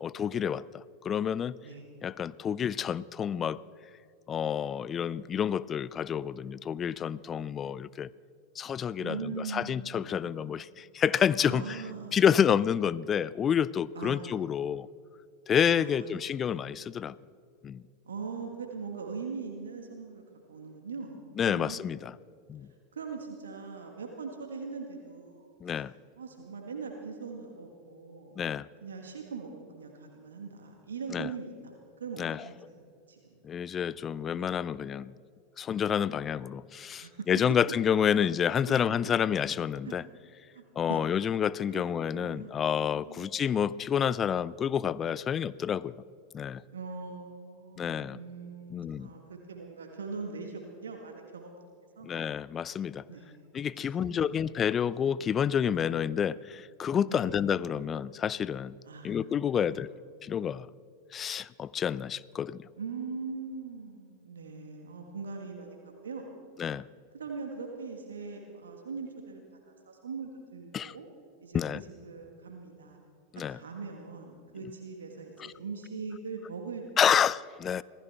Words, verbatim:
어 독일에 왔다. 그러면은 약간 독일 전통 막 어 이런 이런 것들 가져오거든요. 독일 전통 뭐 이렇게 서적이라든가 음. 사진첩이라든가 뭐 약간 좀 필요는 없는 건데 오히려 또 그런 아. 쪽으로 되게 좀 네. 신경을 많이 쓰더라고요. 음. 어 그게 또 뭔가 의미 있는 선물을 갖고 오는군요. 네 맞습니다. 음. 그러면 진짜 몇 번 초대했는데도 네. 어 정말 맨날 빈손으로 오고 네. 그냥 "싫고 먹고 그냥 가기만 한다." 네. 이런 게 있나요? 그럼 네. 어떻게 하세요 지금? 이제 좀 웬만하면 그냥 손절하는 방향으로. 예전 같은 경우에는 이제 한 사람 한 사람이 아쉬웠는데 어 네. 요즘 같은 경우에는 어 굳이 뭐 피곤한 사람 끌고 가 봐야 소용이 없더라고요. 네. 어. 네. 음. 음. 아 그렇게 뭔가 결론을 내리셨군요, 많은 경험을 통해서. 네 맞습니다. 네. 이게 기본적인 배려고 기본적인 매너인데 그것도 안 된다 그러면 사실은 이걸 아. 끌고 가야 될 필요가 없지 않나 싶거든요. 음. 네. 어 공감이 많이 가고요. 네. 그러면 그렇게 이제 어 손님 초대를 받아서 선물도 드리고 이제 그 네. 집을 갑니다. 네. 가면 그 집에서 이제 음식을 먹을 때 네.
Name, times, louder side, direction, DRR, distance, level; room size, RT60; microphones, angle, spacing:
voice 1, 0.0-1.6 2.0-3.6 4.3-8.1 8.6-11.8 12.1-14.9 15.5-17.1 17.6-17.8 21.4-22.2 22.5-22.7 25.6-25.9 28.4-28.7 31.1-31.3 32.2-32.4 33.4-35.2 35.6-40.0 40.8-46.0 46.3-46.6 47.8-48.2 48.7-49.1 52.0-53.0 53.5-58.8 59.0-59.9 60.2-60.7 61.1-62.7 66.6-66.9 70.7-71.0 71.5-71.8 73.3-73.6 77.0-77.8, left 8 dB, 25° left, 20 dB, 0.4 m, -29 dB
voice 2, 9.0-10.6 11.4-12.3 13.9-14.5 15.8-16.5 18.0-20.2 20.5-22.1 22.9-25.5 26.2-28.4 28.8-32.8 33.1-33.4 36.9-37.3 39.0-39.1 39.8-39.9 40.5-40.6 40.9-41.0 41.7-41.8 42.1-42.7 43.1-43.3 46.7-52.1 53.1-53.7 54.0-54.2 57.0-57.3 58.8-59.2 59.6-59.8 62.8-66.3 67.1-71.1 71.4-73.0 73.3-76.8, right 5 dB, 75° right, 2 dB, 1.6 m, -41 dB
25.5 x 15.5 x 3.4 m, 2.3 s
figure-of-eight pair, 90°, 0 cm